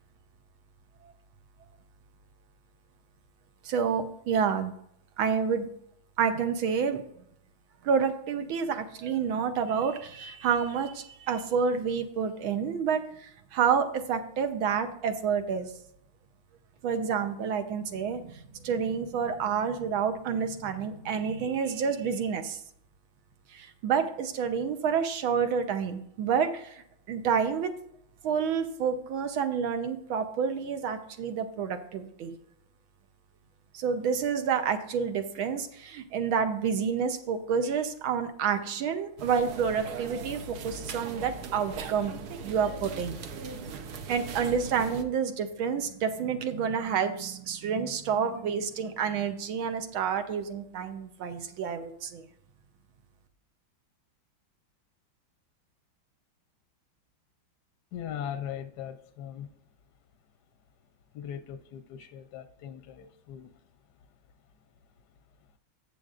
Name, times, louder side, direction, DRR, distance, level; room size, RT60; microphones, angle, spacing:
voice 1, 3.6-4.7 5.2-5.7 6.2-7.0 7.8-15.7 16.8-22.6 23.5-27.7 28.2-32.3 33.7-42.2 42.4-43.2 44.1-52.2, right 6 dB, 75° right, 8 dB, 1.7 m, -29 dB
sound 1, 39.2-45.0, right 4 dB, 60° right, 1.1 m, -40 dB
voice 2, 57.9-59.5 61.1-63.5, left 9 dB, 65° left, 8 dB, 1.1 m, -39 dB
14.0 x 7.1 x 2.5 m, 0.71 s
omnidirectional pair, 2.3 m